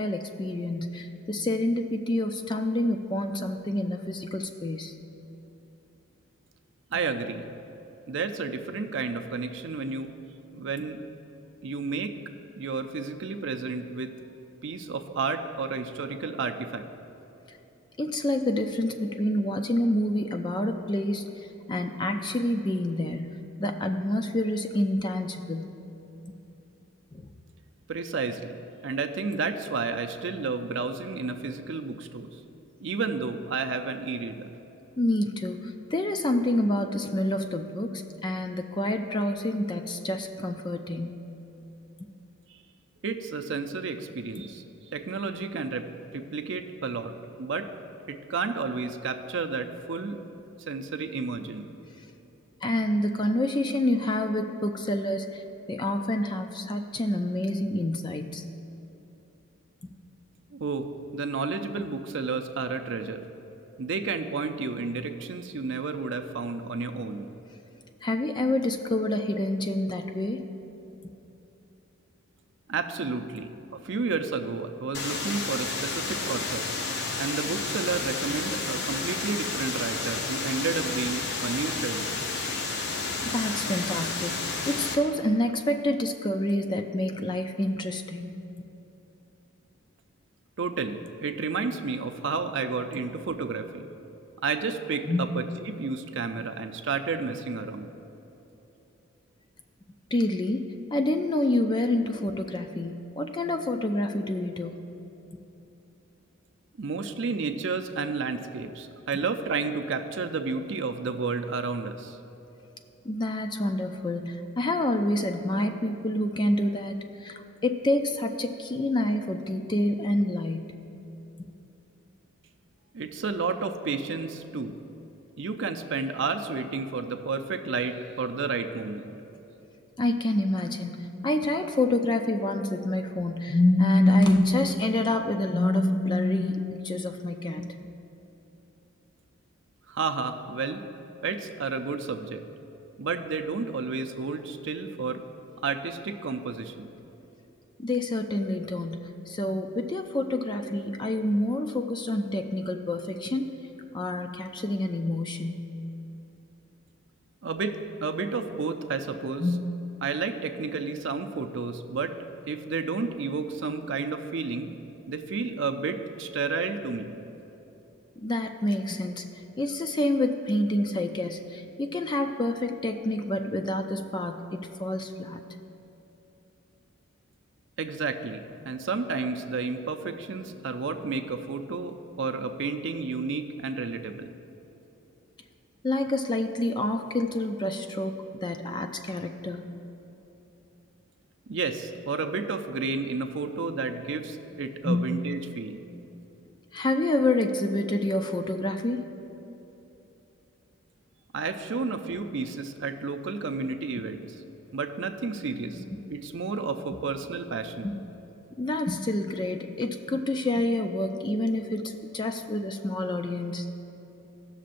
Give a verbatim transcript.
experience, the serendipity of stumbling upon something in a physical space. I agree. There's a different kind of connection when you when you make you're physically present with piece of art or a historical artifact. It's like the difference between watching a movie about a place and actually being there. The atmosphere is intangible. Precisely. And I think that's why I still love browsing in a physical bookstores, even though I have an e-reader. Me too. There is something about the smell of the books and the quiet browsing that's just comforting. It's a sensory experience. Technology can rep- replicate a lot, but it can't always capture that full sensory immersion. And the conversation you have with booksellers, they often have such an amazing insights. Oh, the knowledgeable booksellers are a treasure. They can point you in directions you never would have found on your own. Have you ever discovered a hidden gem that way? Absolutely. A few years ago, I was looking for a specific author, and the bookseller recommended a completely different writer who ended up being a new friend. That's fantastic. It's those unexpected discoveries that make life interesting. Totally. It reminds me of how I got into photography. I just picked up a cheap used camera and started messing around. Really? I didn't know you were into photography. What kind of photography do you do? Mostly natures and landscapes. I love trying to capture the beauty of the world around us. That's wonderful. I have always admired people who can do that. It takes such a keen eye for detail and light. It's a lot of patience too. You can spend hours waiting for the perfect light or the right moment. I can imagine. I tried photography once with my phone and I just ended up with a lot of blurry pictures of my cat. Haha, well, pets are a good subject, but they don't always hold still for artistic composition. They certainly don't. So, with your photography, are you more focused on technical perfection or capturing an emotion? A bit, a bit of both, I suppose. I like technically sound photos, but if they don't evoke some kind of feeling, they feel a bit sterile to me. That makes sense. It's the same with paintings, I guess. You can have perfect technique, but without the spark, it falls flat. Exactly, and sometimes the imperfections are what make a photo or a painting unique and relatable. Like a slightly off kilter brushstroke that adds character. Yes, or a bit of grain in a photo that gives it a vintage feel. Have you ever exhibited your photography? I have shown a few pieces at local community events, but nothing serious. It's more of a personal passion. That's still great. It's good to share your work even if it's just with a small audience.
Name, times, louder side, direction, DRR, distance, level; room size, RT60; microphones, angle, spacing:
voice 1, 0.0-4.9 18.0-23.3 23.6-25.7 27.1-27.3 35.0-41.2 52.6-55.4 55.7-58.4 59.8-59.9 68.0-70.4 83.2-88.3 95.1-95.3 100.1-100.7 100.9-104.9 113.0-120.6 130.0-137.7 147.8-153.5 153.9-155.7 159.4-159.7 168.2-169.3 169.6-175.4 185.8-189.7 194.8-195.1 196.7-199.1 205.8-205.9 207.8-207.9 208.6-213.7, left 1 dB, 20° left, 6 dB, 0.4 m, -27 dB
voice 2, 6.9-7.5 8.1-10.1 10.5-11.0 11.6-12.1 12.6-14.1 14.6-16.8 27.9-28.6 28.8-32.3 32.8-34.5 43.0-45.9 46.1-47.1 47.4-47.7 48.1-50.2 50.7-51.7 60.5-63.2 63.8-67.3 72.7-76.6 77.2-82.2 90.6-93.8 94.4-97.9 106.8-112.2 122.9-124.7 125.4-129.1 139.9-140.8 141.2-142.4 143.0-145.2 145.6-146.9 157.4-159.5 160.0-162.1 162.5-164.7 165.1-167.1 177.8-184.3 191.5-195.8 201.3-204.4 204.7-205.8 206.1-207.9, right 4 dB, 60° right, 7 dB, 0.5 m, -31 dB
sound 1, 74.9-84.9, left 3 dB, 50° left, 0.7 m, -31 dB
17.0 x 6.4 x 2.5 m, 3.0 s
head